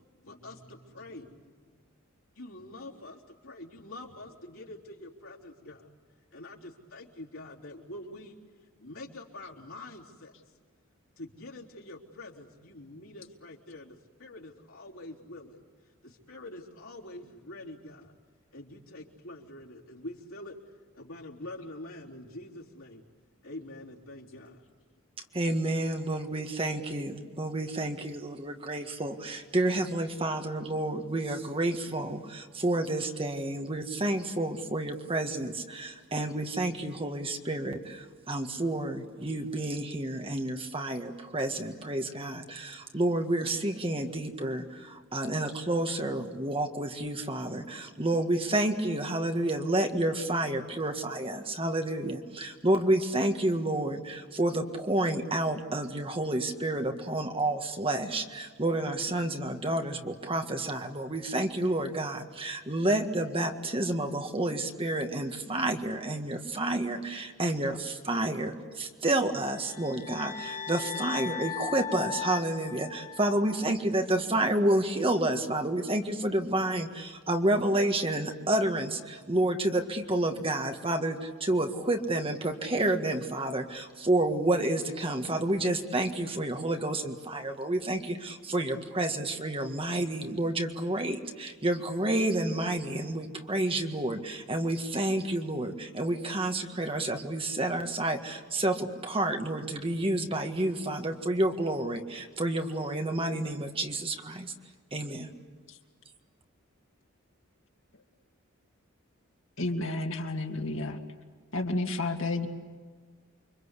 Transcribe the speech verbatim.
for us to pray. You love us to pray. You love us to get into your presence, God. And I just thank you, God, that when we make up our mindsets to get into your presence, you meet us right there. The Spirit is always willing. The Spirit is always ready, God. And you take pleasure in it. And we seal it by the blood of the Lamb. In Jesus' name, amen, and thank God. Amen. Lord, we thank you. Lord, we thank you. Lord, we're grateful. Dear Heavenly Father, Lord, we are grateful for this day. And we're thankful for your presence. And we thank you, Holy Spirit, um, for you being here and your fire present. Praise God. Lord, we're seeking a deeper Uh, and a closer walk with you, Father. Lord, we thank you. Hallelujah. Let your fire purify us. Hallelujah. Lord, we thank you, Lord, for the pouring out of your Holy Spirit upon all flesh. Lord, and our sons and our daughters will prophesy. Lord, we thank you, Lord God. Let the baptism of the Holy Spirit and fire and your fire and your fire fill us, Lord God. The fire equip us. Hallelujah. Father, we thank you that the fire will heal Heal us, Father. We thank you for divine uh, revelation and utterance, Lord, to the people of God, Father, to equip them and prepare them, Father, for what is to come. Father, we just thank you for your Holy Ghost and fire, Lord. We thank you for your presence, for your mighty, Lord, you're great. You're great and mighty, and we praise you, Lord, and we thank you, Lord, and we consecrate ourselves. We set ourselves apart, Lord, to be used by you, Father, for your glory, for your glory, in the mighty name of Jesus Christ. Amen. Amen. Hallelujah. Heavenly Father,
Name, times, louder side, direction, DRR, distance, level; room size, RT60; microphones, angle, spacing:
voice 1, 0.2-1.3 2.4-5.9 6.3-8.3 8.8-10.3 11.2-15.6 16.3-18.1 18.5-20.6 21.0-23.0 23.4-24.6, left 1 dB, 85° left, -2 dB, 3.7 m, -45 dB
voice 2, 25.3-104.5 104.9-105.3, right 1 dB, 25° right, 5 dB, 1.8 m, -30 dB
sound 1, 69.4-73.7, left 7 dB, 40° left, 1.0 m, -38 dB
voice 3, 109.6-111.0 111.5-112.5, left 2 dB, 70° left, 3 dB, 2.6 m, -31 dB
29.5 x 24.0 x 8.4 m, 1.5 s
head